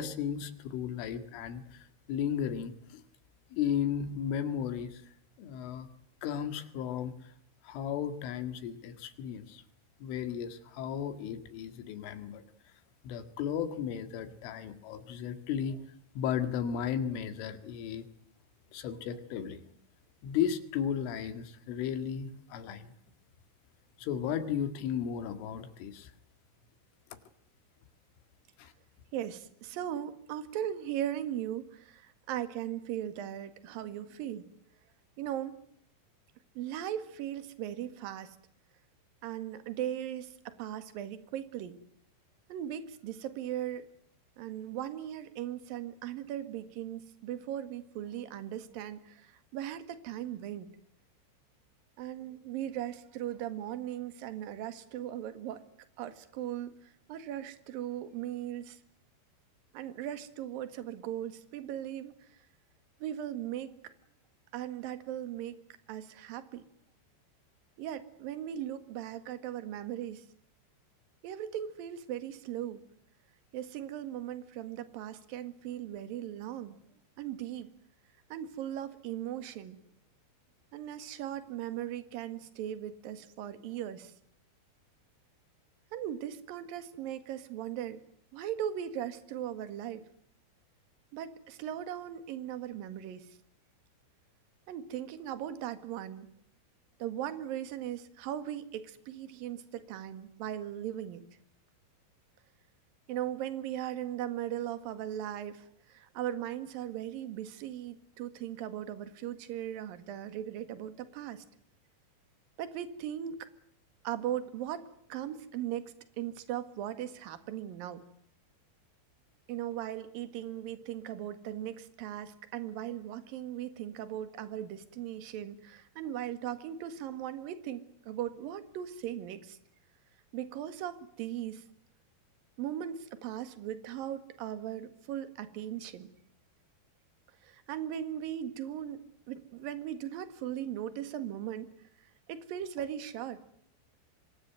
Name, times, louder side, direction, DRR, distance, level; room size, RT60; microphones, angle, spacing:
voice 1, 0.0-3.0 3.5-5.0 5.4-5.9 6.2-7.1 7.6-9.6 10.0-12.4 13.0-15.8 16.2-18.1 18.7-19.6 20.2-22.9 24.0-26.1 28.6-28.7, left 8 dB, 80° left, 9 dB, 4.4 m, -34 dB
voice 2, 29.1-34.5 35.2-35.6 36.5-38.4 39.2-41.8 42.5-43.9 44.4-50.7 52.0-55.6 56.0-58.8 59.7-62.1 63.0-63.9 64.5-65.6 65.9-66.6 67.8-70.2 71.2-72.8 73.5-76.8 77.2-77.7 78.3-79.8 80.7-84.1 85.9-88.0 88.3-90.0 91.1-93.4 94.7-96.3 97.0-101.2 103.1-111.4 112.6-113.5 114.0-118.0 119.5-129.6 130.3-131.6 132.6-136.1 137.4-141.9 142.3-143.4, right 11 dB, 60° right, 11 dB, 3.0 m, -38 dB
25.0 x 21.0 x 9.2 m, 0.69 s
omnidirectional pair, 5.6 m